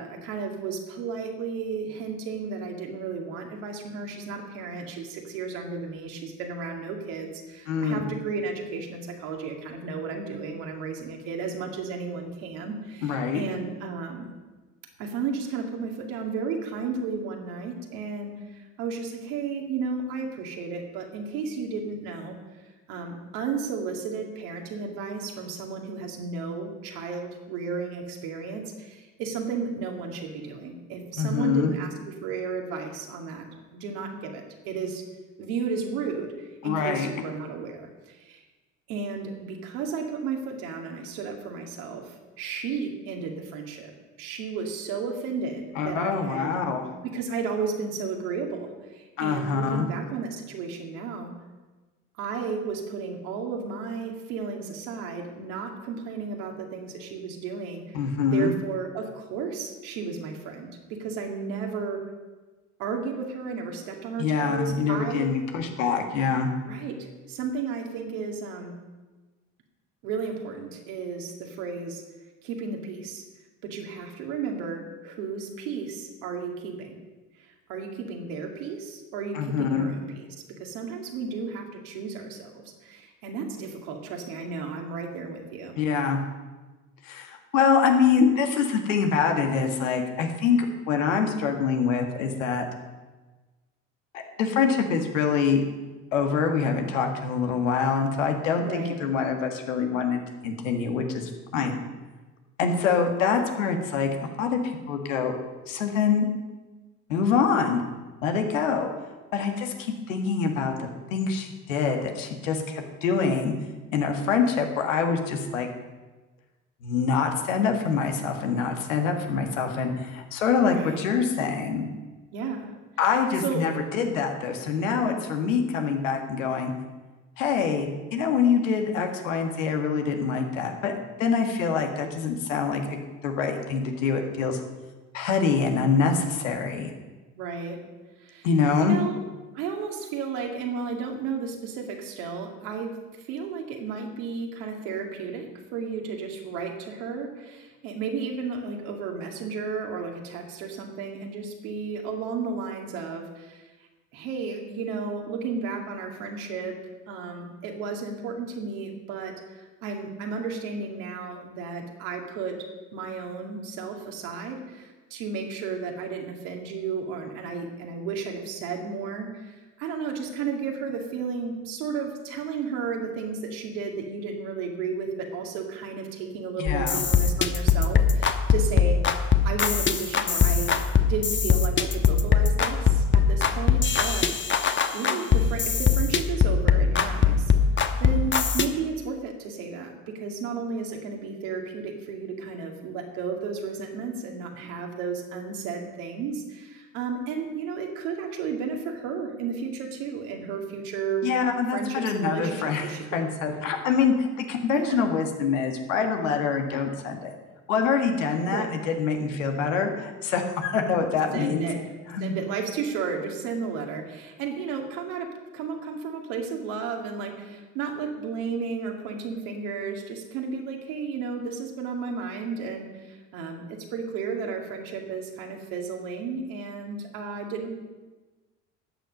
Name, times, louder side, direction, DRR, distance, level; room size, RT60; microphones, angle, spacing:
voice 1, 0.0-14.3 15.0-22.6 22.9-35.0 35.4-38.4 38.9-43.9 44.2-46.6 47.0-51.3 52.1-58.0 58.2-62.0 62.8-65.3 66.7-68.8 70.0-72.0 72.4-73.2 73.6-77.0 77.4-80.3 80.6-85.8 98.6-98.9 120.7-121.0 122.3-122.7 123.4-123.7 137.4-137.8 138.2-138.5 138.8-139.2 139.5-153.6 154.1-156.8 157.1-162.6 162.9-180.8 181.1-184.3 184.9-187.5 187.9-201.3 201.7-203.2 204.7-205.0 208.5-208.7 211.3-211.9 212.2-227.7, right 5 dB, 70° right, 2 dB, 2.3 m, -33 dB
voice 2, 7.7-8.0 13.0-13.4 31.2-31.7 36.6-37.1 45.8-46.9 49.2-49.9 57.9-58.5 64.2-66.5 79.3-79.9 85.8-86.2 87.0-92.7 94.1-95.6 96.1-101.8 102.6-104.1 104.4-104.6 104.9-105.4 105.7-106.3 107.1-107.8 108.2-108.9 109.3-113.5 113.9-115.7 116.8-121.9 123.0-126.7 127.4-134.6 135.1-136.9 138.4-139.0 176.6-177.0 201.2-207.3 207.7-211.6 212.1-212.4, left 6 dB, 80° left, 4 dB, 1.7 m, -25 dB
sound 1, 176.7-188.7, left 6 dB, 30° left, 1.1 m, -21 dB
13.5 x 9.2 x 5.3 m, 1.2 s
hypercardioid pair, 60°, 38 cm